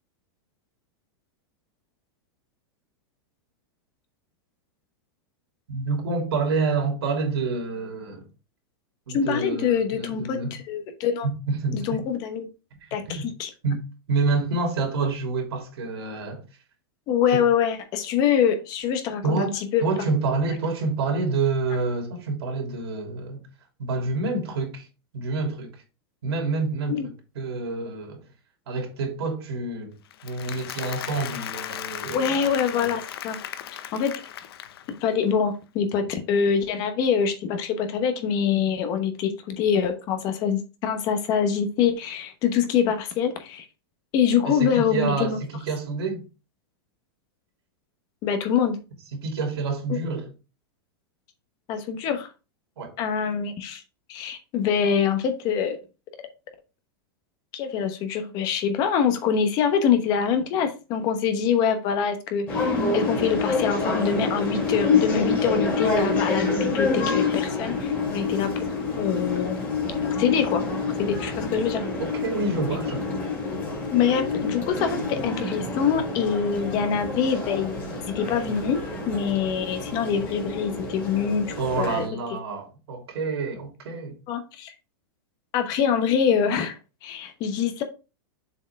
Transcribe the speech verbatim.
Du coup, on parlait, on parlait de, Tu me parlais de, de, de de, ton de, pote, euh, de non, de ton groupe d'amis, ta clique. Mais maintenant, c'est à toi de jouer parce que euh, Ouais, ouais, ouais. Si tu veux, si tu veux, je te raconte un toi, petit peu. toi, tu Enfin, me parlais, toi, tu me parlais de, toi, tu me parlais de, bah, du même truc, du même truc, même, même, même truc que avec tes potes, tu, vous vous mettiez ensemble. euh, ouais, ouais, voilà, c'est ça. En fait, il fallait, bon, mes potes, euh, il y en avait, euh, je n'étais pas très pote avec, mais on était soudés euh, quand ça, s'ag- quand ça s'agissait de tout ce qui est partiel. Et du Et coup, c'est qui ben, qui on mettait a, nos c'est qui qui a forces. soudé? Ben, tout le monde. C'est qui qui a fait la soudure? La soudure. Ouais. Euh, ben, en fait, euh, qui a fait la soudure? Ben, je sais pas, on se connaissait. En fait, on était dans la même classe. Donc, on s'est dit, ouais, voilà, est-ce que, est-ce qu'on fait le partiel ensemble demain à huit heures? Demain, huit heures on était à, à la bibliothèque avec personne. On était là pour, euh, s'aider, quoi. Pour s'aider, je sais pas ce que je veux dire. Ok, oui, je vois, je vois. Bref, du coup, ça c'était intéressant. Et il y en avait, ben, ils n'étaient pas venus. Mais sinon, les vrais vrais, ils étaient venus. Du coup, Oh là voilà, c'était là, ok, ok. ça. Après, en vrai, euh, je dis ça.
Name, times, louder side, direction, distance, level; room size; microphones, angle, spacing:
voice 1, 5.7-8.3 9.1-10.5 11.2-12.0 13.0-13.3 13.6-13.8 14.1-16.4 17.3-17.4 19.2-23.4 23.8-24.9 25.1-25.8 26.2-28.3 28.7-29.9 30.2-32.4 32.7-32.9 44.4-46.2 49.1-50.3 52.8-52.9 72.0-73.3 81.6-84.2, right 3 dB, 90° right, 3.0 m, -28 dB
voice 2, 9.1-11.3 11.7-12.5 12.9-13.5 17.1-19.8 26.9-27.1 32.1-33.4 33.9-34.1 35.0-43.7 44.1-45.4 48.2-48.8 49.9-50.0 51.7-52.3 53.0-53.8 54.1-55.8 57.5-68.7 69.0-69.7 70.2-70.7 71.0-71.8 73.9-77.8 78.1-81.5 81.8-82.0 84.3-84.7 85.5-87.8, left 7 dB, 30° left, 1.0 m, -25 dB
Applause, 30.1-35.1, left 11 dB, 75° left, 0.7 m, -36 dB
sound 1, 62.5-82.1, left 4 dB, 15° left, 3.2 m, -27 dB
6.9 x 4.5 x 3.4 m
supercardioid pair, 165°, 13 cm